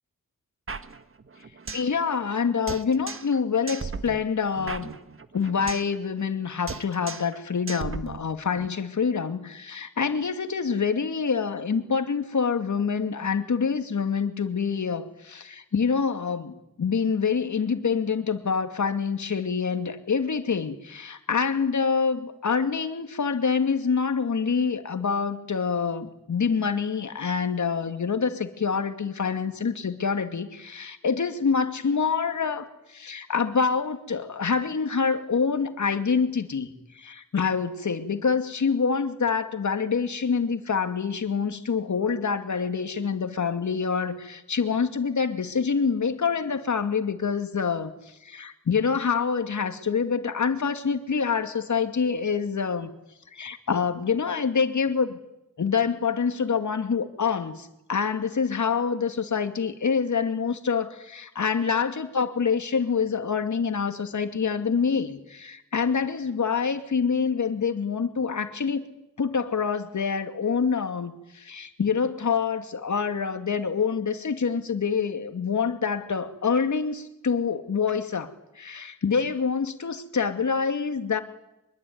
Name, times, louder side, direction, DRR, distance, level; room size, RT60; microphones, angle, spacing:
sound 1, 0.7-2.0 2.2-2.3 2.7-3.4 3.7-6.0 6.2-6.4 6.7-7.4 7.7-8.7, right 4 dB, 40° right, 1.5 m, -37 dB
voice 1, 1.7-4.9 5.3-36.7 36.9-47.9 48.2-52.9 53.3-55.2 55.6-68.8 69.2-78.3 78.6-81.2, left 5 dB, 60° left, 8 dB, 2.5 m, -26 dB
24.5 x 22.5 x 9.6 m, 0.89 s
wide cardioid pair, 100°, 33 cm